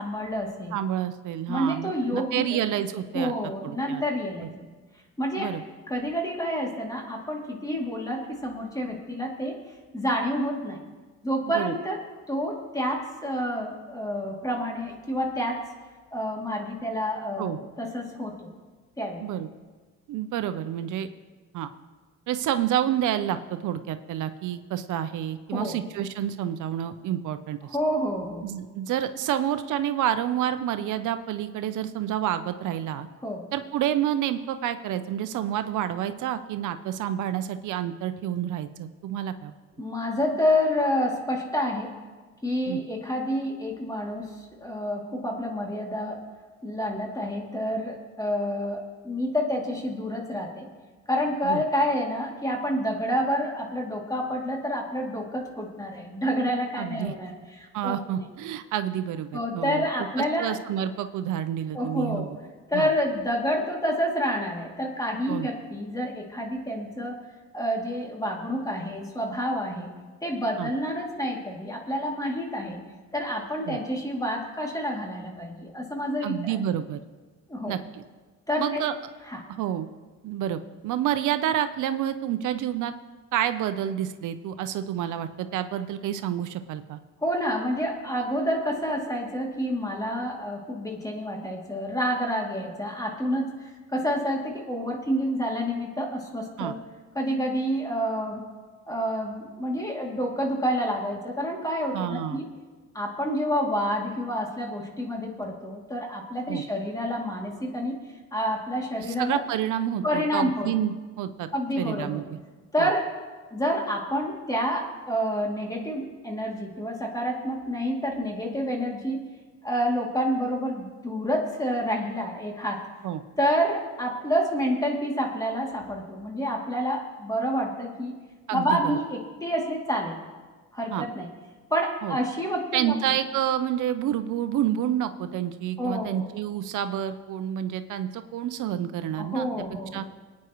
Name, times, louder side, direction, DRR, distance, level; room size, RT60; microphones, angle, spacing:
voice 1, 0.0-0.8 1.5-2.6 3.1-4.6 5.2-5.6 5.9-9.6 9.9-10.8 11.2-15.6 16.1-18.5 19.0-19.3 25.5-25.8 27.7-28.5 33.2-33.5 39.8-42.0 42.4-46.3 46.6-50.7 51.1-58.3 59.3-60.5 61.7-62.3 62.7-67.2 67.5-69.9 70.2-72.8 73.1-76.6 77.5-77.8 78.5-78.9 79.3-79.4 87.2-96.8 97.1-98.5 98.9-102.4 102.9-108.0 108.3-109.4 110.0-110.7 111.5-112.2 112.7-113.1 113.5-119.3 119.6-122.9 123.4-128.1 128.5-130.2 130.7-131.3 131.7-133.0 135.8-136.3 139.2-140.0, equal, 10° left, -1 dB, 2.6 m, -28 dB
voice 2, 0.7-3.3 3.6-4.0 4.4-4.5 5.4-5.6 11.5-11.7 17.4-17.6 19.2-19.5 20.1-21.1 21.5-21.7 22.3-27.6 28.4-33.1 33.5-39.5 42.7-42.8 51.4-51.6 56.8-57.1 57.7-59.8 60.4-62.3 62.7-62.9 65.3-65.5 70.6-70.7 73.7-73.8 76.2-77.0 77.7-78.0 78.6-78.9 79.5-79.9 80.2-82.9 83.3-87.0 96.6-96.7 101.9-102.4 106.5-106.6 109.0-111.5 111.8-112.2 112.8-112.9 123.0-123.2 128.5-128.8 130.9-131.0 132.0-132.2 132.7-139.5 139.9-140.1, right 11 dB, 80° right, 10 dB, 0.7 m, -29 dB
23.5 x 9.5 x 3.1 m, 1.3 s
cardioid pair, 90°, 30 cm